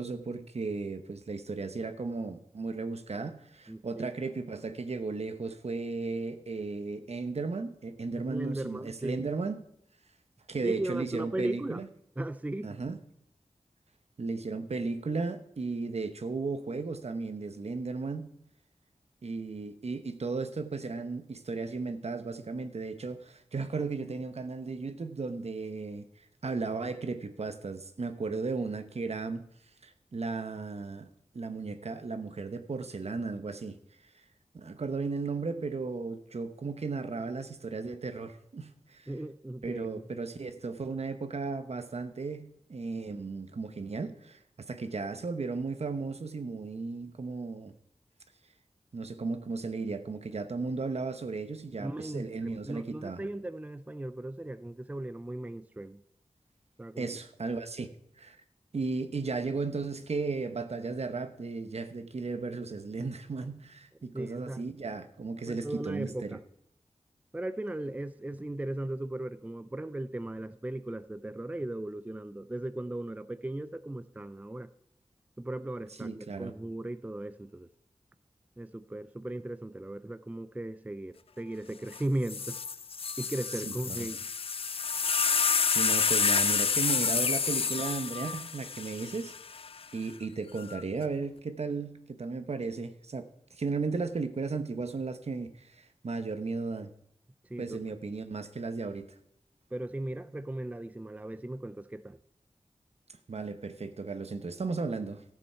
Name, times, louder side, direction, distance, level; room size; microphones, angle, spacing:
voice 1, 0.0-9.6 10.5-11.9 12.6-13.0 14.2-18.3 19.2-26.1 26.4-29.5 29.8-33.8 34.5-39.1 39.6-47.7 48.9-53.2 57.0-57.9 58.2-58.4 58.7-66.4 76.0-76.5 83.6-84.1 85.7-89.3 89.9-93.3 93.6-96.9 97.6-99.1 103.3-105.2, right 4 dB, 65° right, 1.0 m, -35 dB
voice 2, 3.7-4.1 8.2-9.3 10.6-11.8 12.2-12.8 39.1-40.0 51.8-56.0 56.8-57.1 64.1-64.6 65.5-66.4 67.3-74.7 75.4-77.7 78.6-82.6 83.2-84.2 97.5-97.8 99.7-102.2, right 1 dB, 15° right, 0.5 m, -37 dB
sound 1, 81.9-82.0 82.3-89.7 90.6-91.0, left 5 dB, 55° left, 0.4 m, -29 dB
14.0 x 7.1 x 5.6 m
wide cardioid pair, 65°, 12 cm